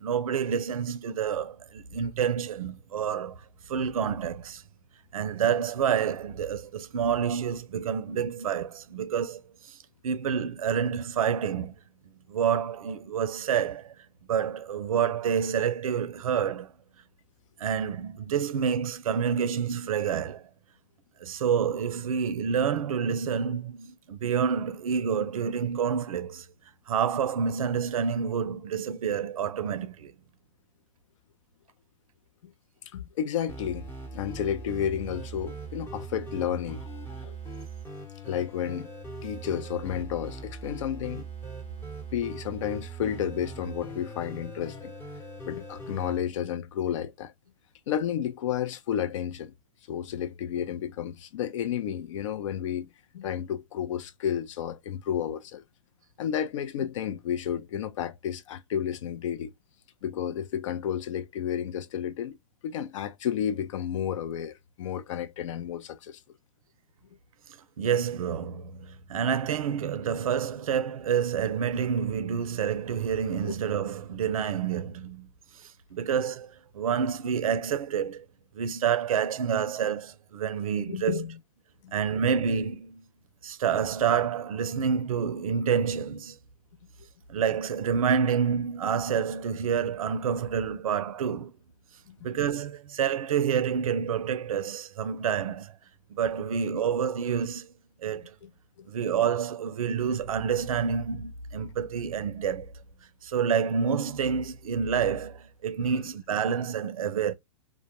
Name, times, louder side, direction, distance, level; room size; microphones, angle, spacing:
voice 1, 0.0-3.4 3.7-4.6 5.1-9.8 10.0-11.7 12.3-13.9 14.3-16.7 17.6-20.5 21.2-26.5 26.9-30.1 67.8-75.3 75.6-78.2 78.5-81.2 81.9-83.1 83.4-86.4 87.3-91.5 92.2-95.7 96.1-97.7 98.0-98.3 98.9-102.7 103.2-107.3, right 7 dB, 80° right, 0.4 m, -28 dB
voice 2, 32.9-37.4 38.3-38.9 39.2-41.3 42.1-44.9 45.5-47.3 47.9-49.5 49.9-52.9 53.1-55.6 56.2-59.5 60.0-62.4 62.6-66.2 73.4-73.5 80.8-81.4 81.8-81.9 92.1-92.2 98.4-98.5 98.8-98.9 105.8-105.9, left 9 dB, 65° left, 0.4 m, -32 dB
sound 1, 33.5-46.2, right 3 dB, 15° left, 0.8 m, -40 dB
2.1 x 2.1 x 2.8 m
hypercardioid pair, 125°, 18 cm